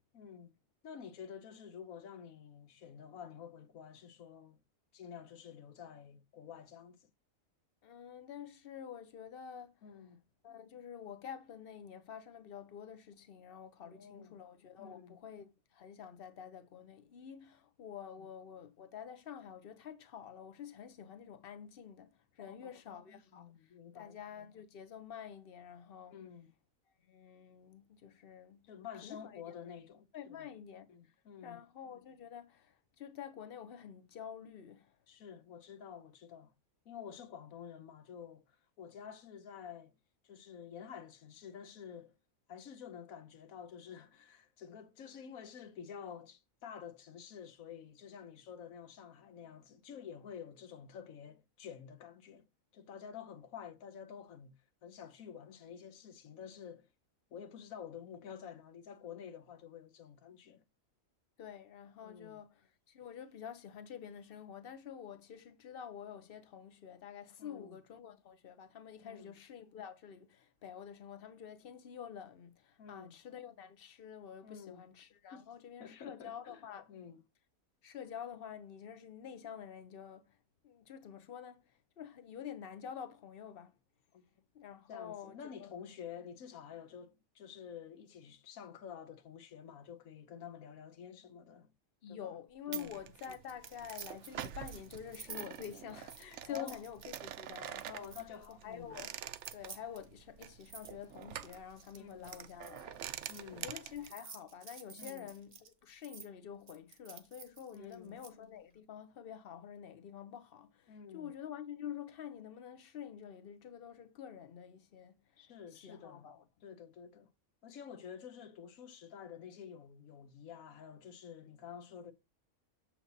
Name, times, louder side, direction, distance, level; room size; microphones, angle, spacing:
voice 1, 0.1-0.5 0.8-4.6 4.9-7.1 9.8-10.2 13.8-14.4 14.8-15.2 22.4-24.2 26.1-26.5 28.6-30.5 30.9-31.6 35.1-36.5 36.8-39.9 40.2-42.1 42.5-56.9 57.3-60.6 62.0-62.4 67.4-67.8 69.0-69.4 72.8-73.2 74.4-74.8 75.3-75.4 75.8-76.6 76.9-77.2 84.1-84.2 84.8-91.7 92.1-92.3 92.7-92.9 96.5-96.8 97.9-98.9 101.9-102.4 103.3-103.7 105.0-105.3 107.7-108.2 110.9-111.3 115.4-116.3 116.6-117.3 117.6-122.1, left 8 dB, 80° left, 1.3 m, -50 dB
voice 2, 7.8-9.8 10.4-23.5 23.9-26.2 27.1-28.7 29.0-29.4 30.1-31.0 31.4-34.9 61.4-76.9 77.8-80.4 80.6-83.8 84.5-85.8 92.0-98.1 98.6-99.1 99.5-115.1 115.7-116.4, left 8 dB, 50° left, 0.9 m, -48 dB
sound 1, 92.7-92.9 93.2-98.5 99.3-103.4 104.0-106.3 106.7-108.3, right 5 dB, 40° right, 0.9 m, -50 dB
sound 2, 92.8-104.1, right 11 dB, 65° right, 0.8 m, -47 dB
7.2 x 5.8 x 2.8 m
omnidirectional pair, 1.4 m